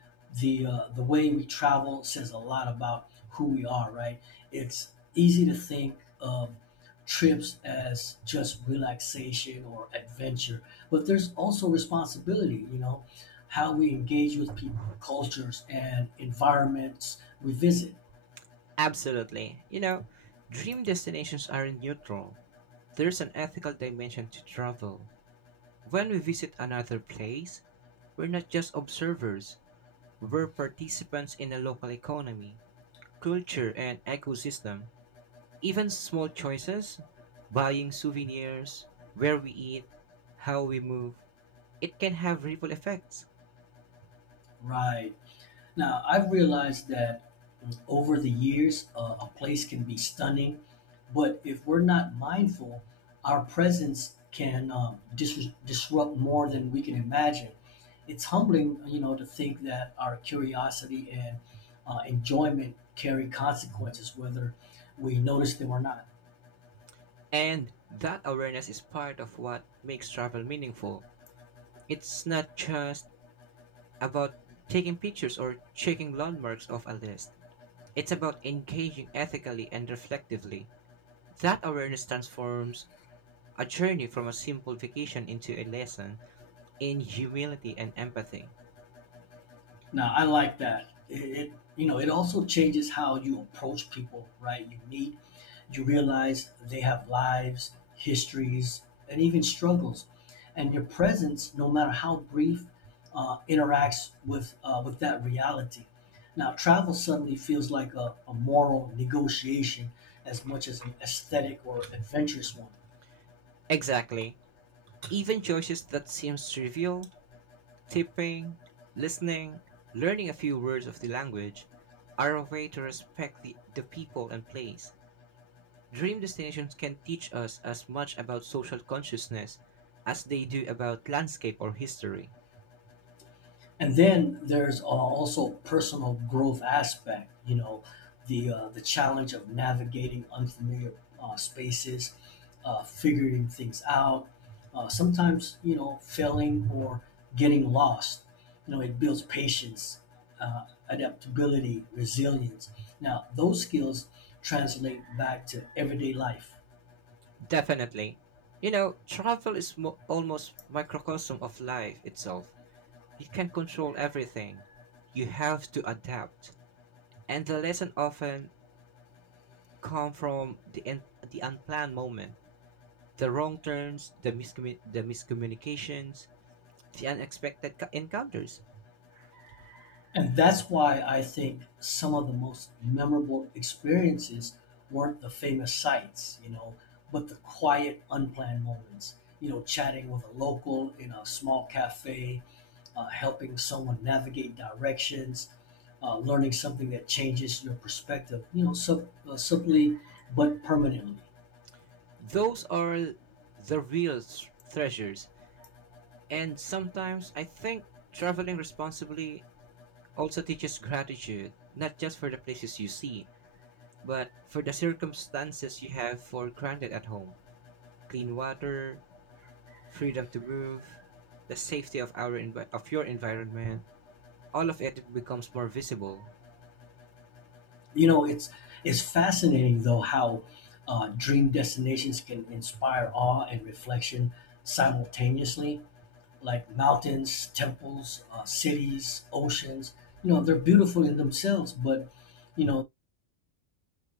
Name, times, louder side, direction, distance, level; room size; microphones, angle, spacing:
voice 1, 0.3-3.0 3.3-4.1 4.5-4.8 5.2-6.0 6.2-6.5 7.1-10.6 10.9-13.0 13.5-14.7 15.0-17.1 17.4-17.9 44.6-45.1 45.8-47.2 47.6-50.5 51.1-52.8 53.2-57.5 58.2-61.4 61.9-64.5 65.0-66.0 89.9-90.8 91.1-91.5 91.8-95.1 95.7-97.7 98.0-98.8 99.1-100.0 100.6-102.6 103.1-105.7 106.4-109.9 110.3-112.7 133.8-137.8 138.3-140.9 141.2-142.1 142.6-144.3 144.7-147.0 147.3-148.2 148.7-149.9 150.4-150.6 150.9-152.6 153.0-154.0 154.4-156.4 180.1-184.5 184.9-185.1 185.4-186.7 187.1-189.1 189.4-192.4 193.0-195.4 196.0-200.0 200.3-201.2 227.9-230.4 230.9-234.3 234.7-235.8 236.4-239.9 240.2-242.0 242.6-242.8, left 5 dB, 65° left, 1.0 m, -28 dB
voice 2, 18.8-22.3 23.0-25.0 25.9-27.6 28.2-29.5 30.2-32.6 33.2-34.9 35.6-37.0 37.5-38.8 39.2-39.8 40.4-41.1 42.0-43.2 67.3-71.0 71.9-73.0 74.0-74.3 74.7-77.3 78.0-80.7 81.4-82.8 83.6-86.2 86.8-88.5 110.3-110.5 110.8-110.9 111.8-112.0 113.7-114.3 115.0-117.1 117.9-118.6 119.0-119.6 119.9-121.6 122.2-124.9 125.9-129.6 130.1-132.3 146.5-147.0 154.9-155.8 157.5-158.2 158.6-162.5 163.2-164.8 165.1-166.5 167.3-168.5 169.8-170.6 170.8-171.0 171.3-172.3 173.2-176.3 176.9-178.6 179.2-180.0 202.2-203.1 203.6-205.3 205.6-205.7 206.3-207.8 208.1-209.4 210.2-211.5 211.7-213.2 214.0-217.3 218.1-219.0 219.7-221.0 221.5-223.8 224.5-226.3, right 7 dB, 60° right, 0.4 m, -33 dB
6.1 x 2.4 x 2.9 m
omnidirectional pair, 1.3 m